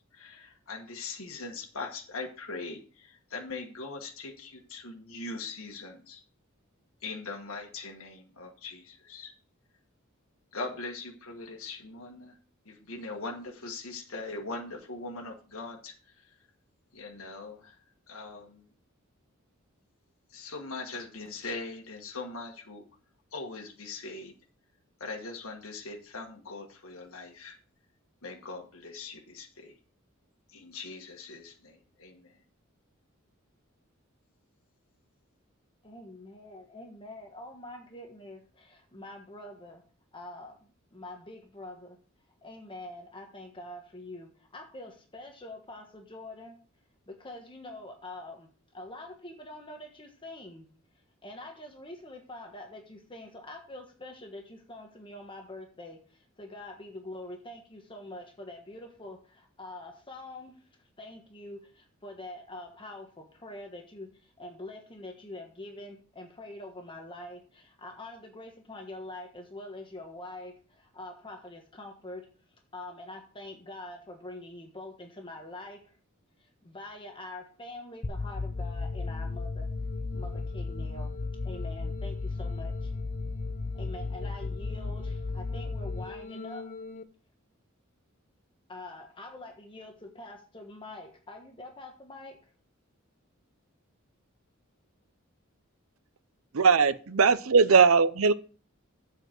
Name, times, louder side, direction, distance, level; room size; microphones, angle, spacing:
voice 1, 0.1-6.2 7.0-9.3 10.5-12.4 12.6-16.3 16.9-17.8 18.1-18.6 20.3-22.9 23.3-24.3 25.0-27.6 28.2-29.7 30.5-32.4, left 3 dB, 75° left, 1.5 m, -41 dB
voice 2, 35.8-39.8 40.1-42.0 42.4-46.6 47.1-50.7 51.2-60.6 61.0-72.3 72.7-76.0 76.4-79.7 80.1-81.1 81.4-82.9 83.7-86.7 88.7-92.4, left 1 dB, 25° left, 1.3 m, -45 dB
sound 1, 78.0-87.0, left 3 dB, 40° left, 0.7 m, -35 dB
voice 3, 96.5-98.3, right 5 dB, 75° right, 0.6 m, -20 dB
7.8 x 5.2 x 7.5 m
head